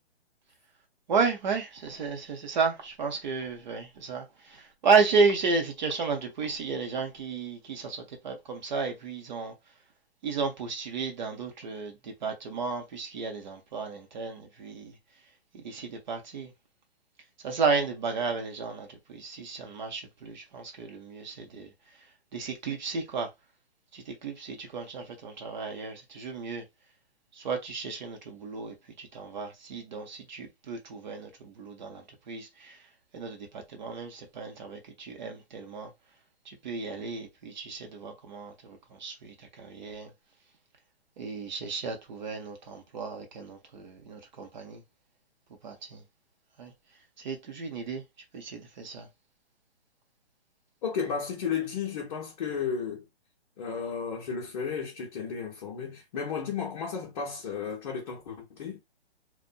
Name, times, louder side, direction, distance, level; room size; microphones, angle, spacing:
voice 1, 1.1-9.5 10.2-14.9 15.5-16.5 17.4-21.7 22.3-23.3 23.9-26.6 27.3-32.8 33.1-35.9 36.5-40.1 41.2-44.8 45.6-46.0 46.6-46.7 47.2-48.0 48.3-49.1, right 5 dB, 45° right, 0.7 m, -32 dB
voice 2, 50.8-53.0 53.6-58.8, left 6 dB, 40° left, 0.6 m, -33 dB
2.5 x 2.1 x 2.5 m
hypercardioid pair, 145°, 33 cm